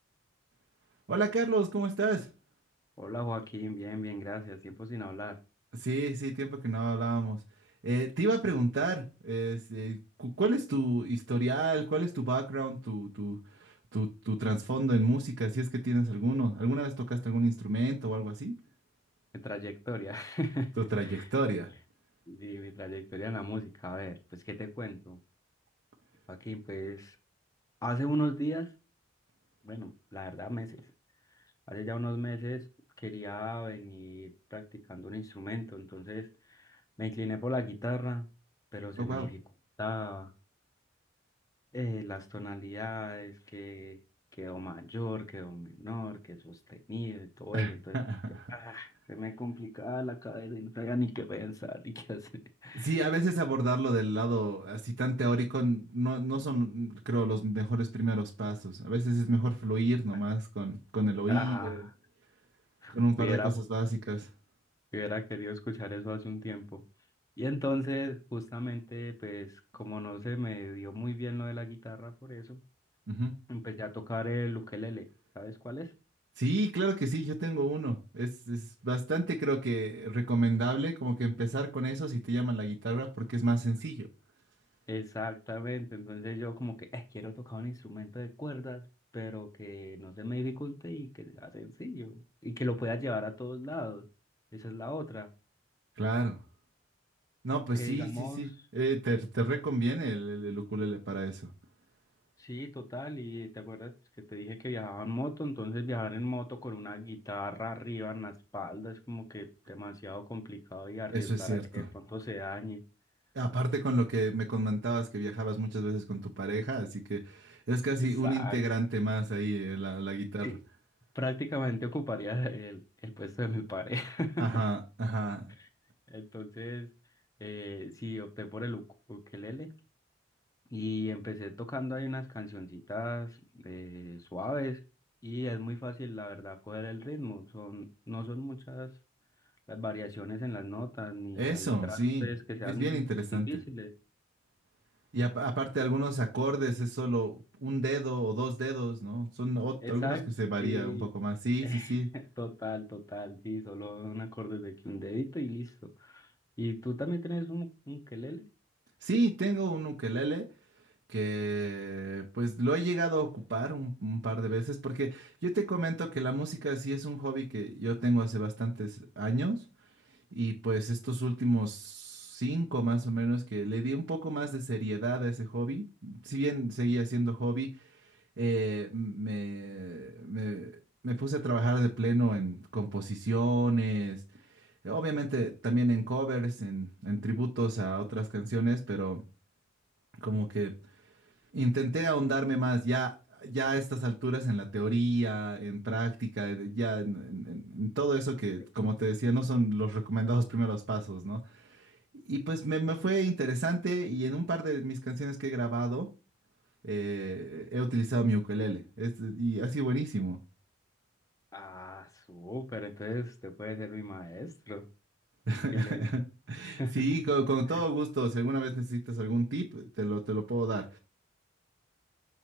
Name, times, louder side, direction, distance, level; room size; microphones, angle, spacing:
voice 1, 1.1-2.3 5.8-7.4 7.8-18.5 20.9-21.7 39.0-39.3 47.5-48.5 52.8-61.8 62.9-64.3 73.1-73.3 76.4-84.1 96.0-96.4 97.4-101.5 111.1-111.9 113.3-120.6 124.4-125.4 141.4-142.3 142.6-143.5 145.1-152.1 159.0-160.5 161.1-169.6 170.3-177.9 178.4-180.7 181.0-184.2 184.6-189.2 190.2-190.7 191.5-201.9 202.3-206.1 206.8-210.4 215.5-221.0, right 2 dB, 65° right, 0.7 m, -31 dB
voice 2, 3.0-5.4 19.4-20.7 21.0-21.3 22.3-25.2 26.3-27.2 27.8-28.7 29.6-30.8 31.7-32.7 33.0-38.3 38.7-39.4 39.8-40.3 41.7-44.0 44.4-48.0 48.5-52.3 52.6-53.0 61.3-61.9 62.8-63.5 64.9-66.8 67.4-72.6 73.5-75.1 75.3-75.9 84.9-88.8 89.1-94.1 94.5-95.3 97.7-98.6 102.4-103.9 104.3-112.8 118.0-118.7 120.4-120.6 121.1-124.5 126.1-126.9 127.4-129.7 130.7-134.8 135.2-138.9 139.7-143.0 143.5-143.9 149.8-150.3 150.6-151.1 151.6-156.3 156.6-158.5 211.5-214.9 215.5-216.0 216.6-217.0 217.7-217.8, left 1 dB, 20° left, 0.7 m, -37 dB
6.1 x 5.6 x 3.0 m
head